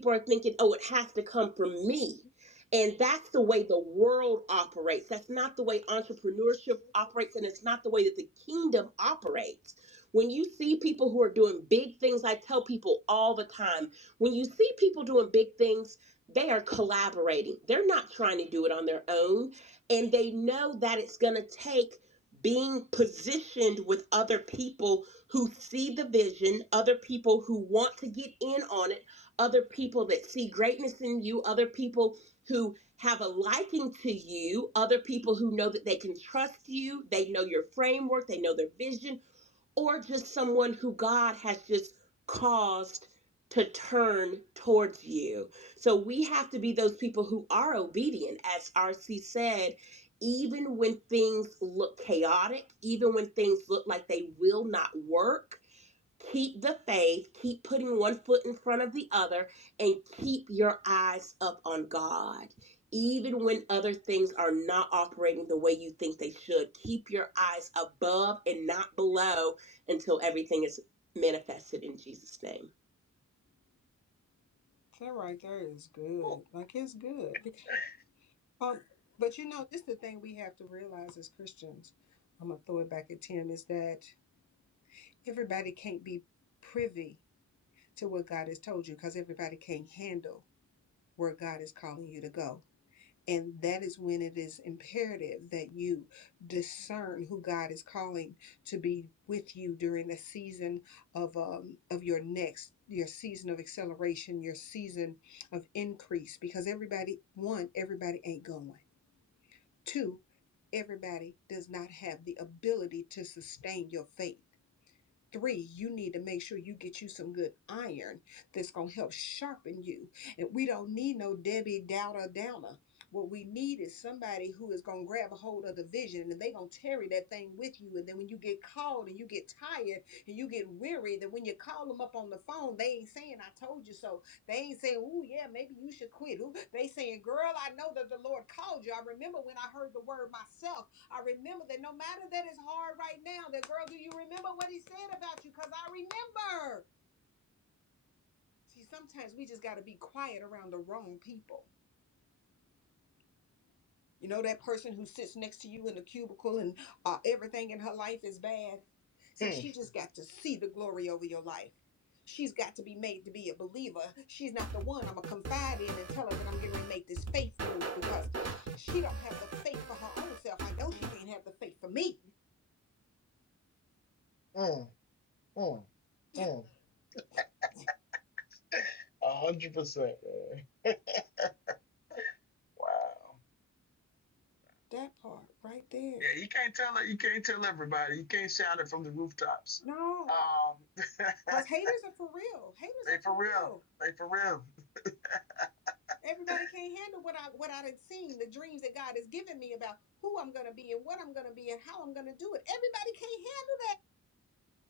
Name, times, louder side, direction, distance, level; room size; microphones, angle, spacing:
voice 1, 0.0-9.5 9.9-15.9 16.3-22.0 22.3-32.7 33.0-39.2 39.8-41.9 42.3-43.0 43.5-55.4 56.2-62.5 62.9-70.8 71.2-72.7, right 1 dB, 25° right, 0.8 m, -30 dB
voice 2, 75.0-77.7 78.6-78.8 79.2-81.9 82.4-84.1 84.9-86.2 86.6-87.2 88.0-90.4 91.2-92.6 92.9-108.8 109.5-109.6 109.9-110.2 110.7-114.4 115.3-122.8 123.1-146.8 148.7-151.6 154.2-158.8 159.2-161.7 162.3-172.2 176.3-176.5 177.3-177.4 177.8-177.9 184.9-186.2 189.8-190.4 191.5-193.8 196.2-200.0 200.2-203.9, left 8 dB, 75° left, 0.5 m, -39 dB
sound 1, 164.6-171.2, right 3 dB, 60° right, 0.9 m, -39 dB
voice 3, 174.5-174.9 175.6-175.8 176.4-176.6 177.4-177.5 178.7-181.5 182.1-182.3 182.8-183.3 186.2-189.8 190.3-191.6 193.1-193.7 194.0-194.6 195.2-195.7 196.5-196.7, left 4 dB, 35° left, 0.6 m, -34 dB
2.8 x 2.7 x 2.3 m
wide cardioid pair, 75°, 30 cm